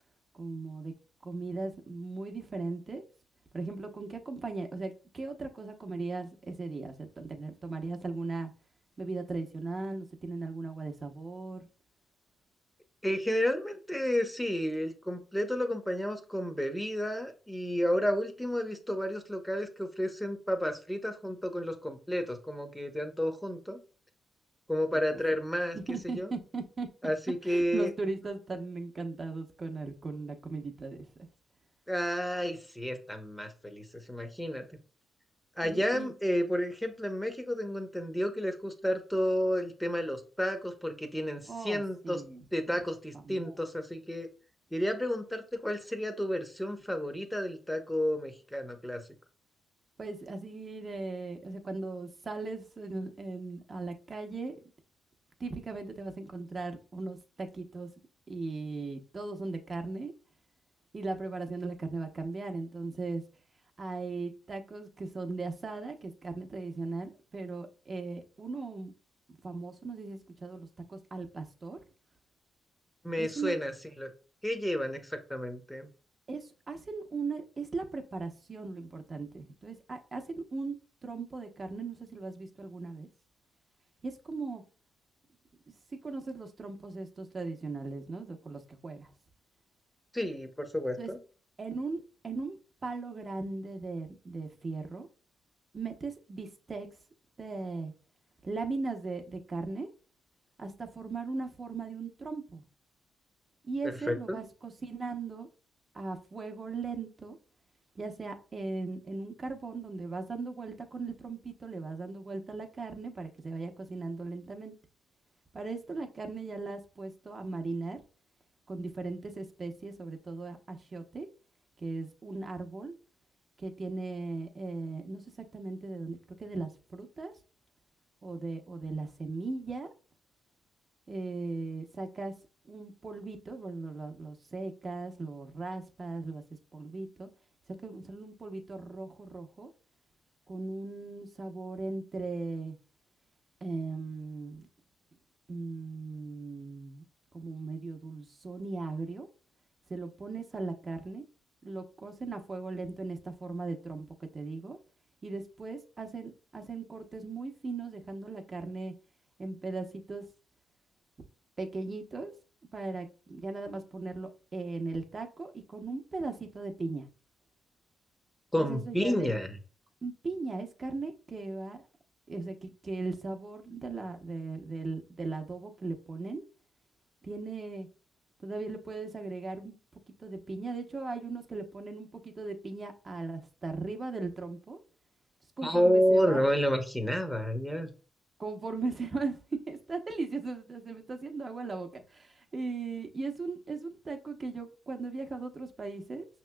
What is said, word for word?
como de comidas muy diferentes. Por ejemplo, ¿con qué acompañar? O sea, ¿qué otra cosa comerías ese día? O sea, to- tener- ¿tomarías alguna bebida tradicional? ¿O sea, tienen algún agua de sabor? Eh, generalmente sí, el completo lo acompañamos con bebida y ahora último he visto varios locales que ofrecen papas fritas junto con los completos, como que te dan todo junto, como para Pues sí. atraer más, qué sé yo. Así Los que, turistas están encantados con, al- con la comidita de esas. ay, sí, están más felices, imagínate. Oye, Allá, y eh, por ejemplo, en México tengo entendido que les gusta harto el tema de los tacos porque tienen oh, cientos sí, de son tacos distintos, famosos. así que quería preguntarte cuál sería tu versión favorita del taco mexicano clásico. Pues así de, o sea, cuando sales en- en- a la calle, típicamente te vas a encontrar unos taquitos y todos son de carne y la preparación de la carne va a cambiar. Entonces, hay tacos que son de asada, que es carne tradicional, pero eh, uno famoso, no sé si has escuchado los tacos al pastor, Me es una, suena así, lo- ¿qué llevan exactamente? es, hacen una, es la preparación lo importante. Entonces, ha- hacen un trompo de carne, no sé si lo has visto alguna vez, y es como, si conoces los trompos estos tradicionales, ¿no? De- con los que juegas. Sí, por Entonces, supuesto. en un, en un palo grande de, de fierro, metes bistecs de láminas de, de carne hasta formar una forma de un trompo. Y ese lo Perfecto. vas cocinando a fuego lento, ya sea en, en un carbón donde vas dando vuelta con el trompito, le vas dando vuelta a la carne para que se vaya cocinando lentamente. Para esto la carne ya la has puesto a marinar con diferentes especies, sobre todo a- achiote, que es un árbol que tiene, eh, no sé exactamente de dónde, creo que de las frutas o de, o de la semilla, eh, sacas un polvito, bueno, lo, lo secas, lo raspas, lo haces polvito, saca- sale un polvito rojo, rojo, con un sabor entre em, mm, como medio dulzón y agrio, se lo pones a la carne, lo cocen a fuego lento en esta forma de trompo que te digo, y después hacen, hacen cortes muy finos dejando la carne en pedacitos pequeñitos para ya nada más ponerlo en el taco y con un pedacito de piña. Con Entonces eso ya piña. de piña es carne que va, o sea, que, que el sabor de la, de- del, del adobo que le ponen tiene, todavía le puedes agregar un poquito de piña. De hecho, hay unos que le ponen un poquito de piña al- hasta arriba del trompo. Entonces, conforme se Oh, no va, me lo imaginaba, ya. conforme se va, está delicioso, se me está haciendo agua en la boca. Y, y es un, es un taco que yo cuando he viajado a otros países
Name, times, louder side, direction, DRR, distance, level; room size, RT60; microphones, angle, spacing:
voice 1, 0.3-0.9 1.2-3.0 3.5-8.5 9.0-11.7 25.1-25.2 25.7-26.9 27.4-31.1 35.6-36.1 41.5-42.4 43.1-43.6 50.0-54.6 55.4-57.9 58.3-60.1 60.9-63.2 63.8-68.9 69.4-71.8 73.2-73.5 76.3-80.8 81.0-83.1 84.0-84.6 86.0-89.1 91.0-91.1 91.6-95.1 95.7-96.9 97.4-97.9 98.4-99.9 100.6-102.6 103.6-105.5 105.9-107.4 108.0-114.7 115.5-118.0 118.7-121.3 121.8-122.9 123.6-125.2 125.5-127.3 128.2-129.9 131.1-132.3 132.7-136.4 136.7-137.3 137.8-139.7 140.5-142.8 143.6-144.7 145.5-147.0 147.3-149.3 149.9-151.2 151.6-154.8 155.2-158.9 159.4-160.3 161.6-162.3 162.7-167.1 168.6-169.3 170.0-171.9 172.3-176.4 177.2-177.9 178.4-179.7 180.2-184.8 185.6-186.4 188.4-196.3, right 3 dB, 40° right, 4 dB, 0.7 m, -38 dB
voice 2, 13.0-23.8 24.7-25.8 26.0-26.3 27.0-27.9 31.9-34.6 35.6-42.2 42.5-44.3 44.7-49.0 73.0-74.1 74.4-75.9 90.1-91.2 104.1-104.4 168.5-169.5 185.6-187.9, equal, 5° left, 6 dB, 0.7 m, -31 dB
5.4 x 2.9 x 2.2 m, 0.37 s
supercardioid pair, 60°, 0 cm